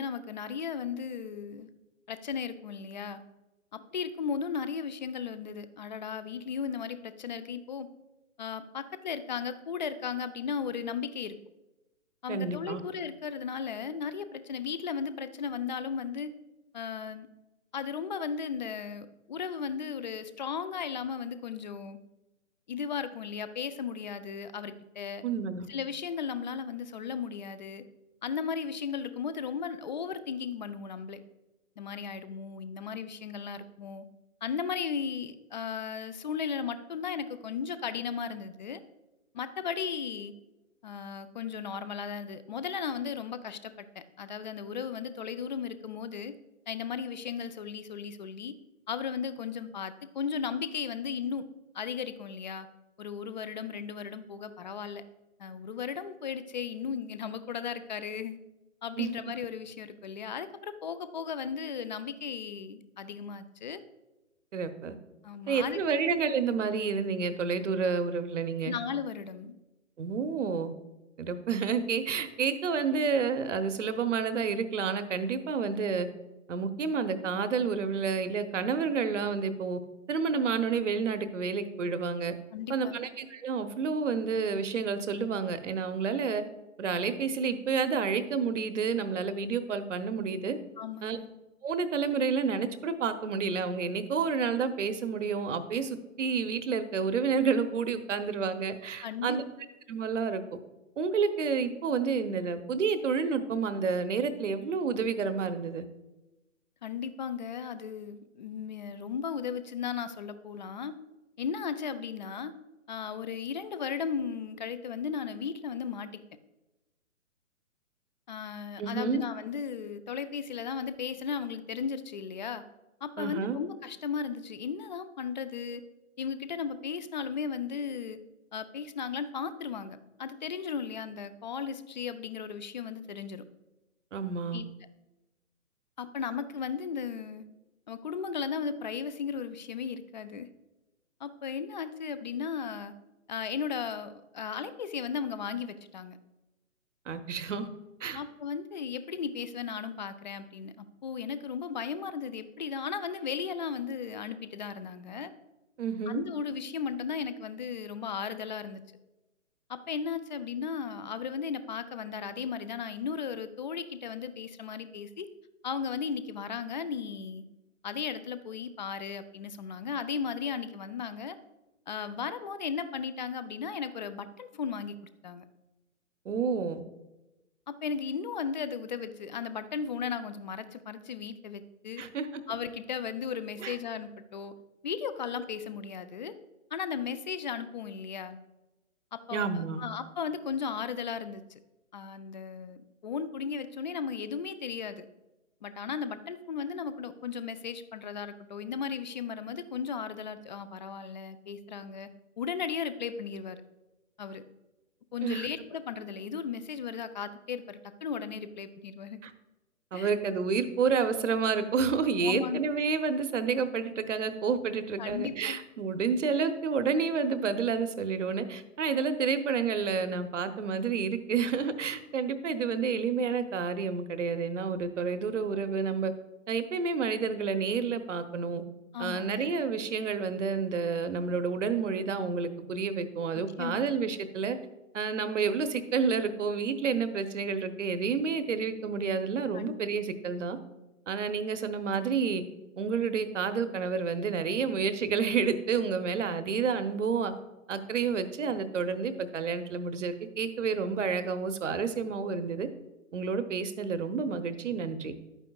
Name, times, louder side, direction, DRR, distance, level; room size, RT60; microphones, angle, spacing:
voice 1, 0.0-1.7 2.1-3.2 3.7-7.9 8.4-11.4 12.2-16.3 16.7-17.3 17.7-22.0 22.7-25.2 25.7-27.8 28.2-31.2 31.8-34.0 34.4-38.8 39.3-40.3 40.8-46.3 46.7-48.5 48.9-51.5 51.7-52.7 53.0-55.0 55.4-58.4 58.8-63.8 65.2-65.8 68.6-69.5 82.5-83.0 90.8-91.3 99.0-99.4 106.8-110.9 111.4-112.5 112.9-116.2 118.3-122.6 123.0-125.8 126.2-128.2 128.5-133.5 134.5-134.7 136.0-137.4 137.9-140.5 141.2-142.9 143.3-146.2 148.1-155.3 156.1-158.8 159.7-165.3 165.6-167.4 167.8-171.4 171.9-174.9 175.2-175.5 177.7-182.0 182.5-184.5 184.8-186.4 186.7-188.4 189.1-191.6 191.9-195.1 195.6-202.1 202.4-203.6 204.2-204.4 205.1-209.2 209.9-210.1 212.2-212.6 215.0-215.7 228.9-229.4 233.6-233.9 239.5-239.8, left 6 dB, 35° left, 13 dB, 0.5 m, -36 dB
voice 2, 12.3-12.8 25.2-25.7 59.0-59.1 64.5-65.0 65.5-68.7 70.0-70.7 71.2-76.1 76.5-79.8 80.1-82.3 82.7-86.4 86.8-90.6 91.0-91.2 91.6-99.4 99.9-100.6 101.0-105.8 118.8-119.2 123.2-123.6 134.1-134.6 147.1-147.7 148.0-148.2 155.8-156.2 176.3-176.8 182.0-182.3 183.6-183.7 189.3-189.8 205.2-205.5 209.2-209.3 209.9-226.1 226.5-228.6 229.0-234.6 234.9-240.6 241.1-242.4 242.8-247.3 247.7-252.7 253.1-255.1, right 5 dB, 65° right, 10 dB, 0.9 m, -30 dB
11.5 x 9.0 x 2.3 m, 1.0 s
figure-of-eight pair, 135°, 40 cm